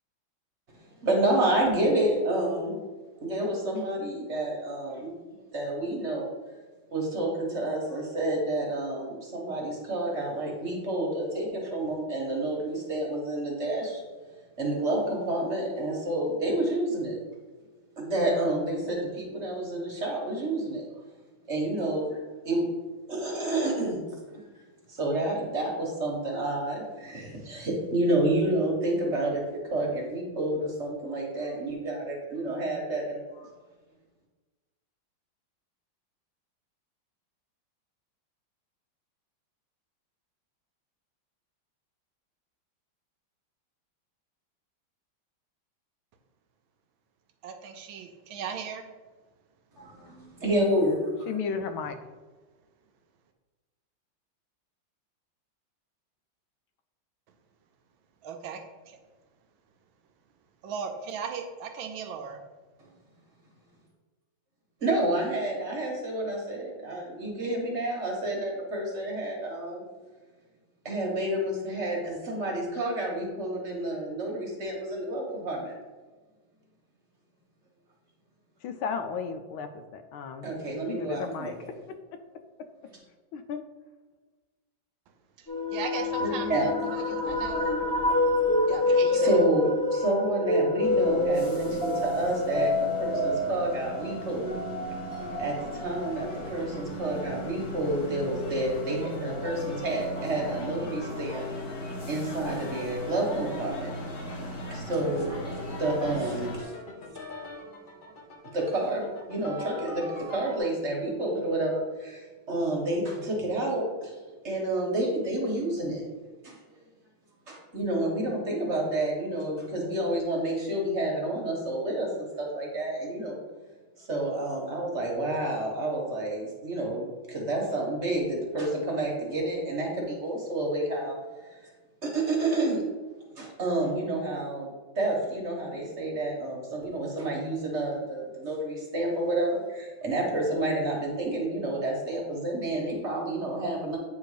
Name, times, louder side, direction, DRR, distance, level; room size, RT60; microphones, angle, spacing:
voice 1, 1.0-2.8 3.2-5.1 5.5-6.3 6.9-14.0 14.6-17.2 18.0-20.9 21.5-22.7 23.1-24.0 24.9-33.5 49.7-51.3 64.8-69.9 70.8-75.7 80.4-81.5 86.2-88.6 89.1-94.6 95.4-101.4 102.1-103.9 104.7-105.4 105.8-106.7 107.6-107.7 108.5-114.1 114.4-116.0 116.4-116.5 117.5-123.4 124.0-131.2 131.5-131.6 132.0-132.8 133.4-144.0, right 1 dB, 35° right, -2 dB, 1.5 m, -29 dB
voice 2, 47.4-48.9 58.2-59.0 60.6-62.4 85.4-87.7 88.7-89.5, right 6 dB, 75° right, 5 dB, 1.4 m, -38 dB
voice 3, 51.3-52.0 78.6-80.5 80.9-81.5 82.1-82.2 83.3-83.6, left 6 dB, 80° left, 8 dB, 1.4 m, -34 dB
sound 1, 85.5-96.4, left 2 dB, 5° right, 1.5 m, -27 dB
sound 2, 90.8-106.6, equal, 35° left, 1.1 m, -39 dB
sound 3, 95.2-110.6, left 2 dB, 55° left, 0.5 m, -44 dB
8.3 x 3.5 x 4.9 m, 1.3 s
omnidirectional pair, 2.3 m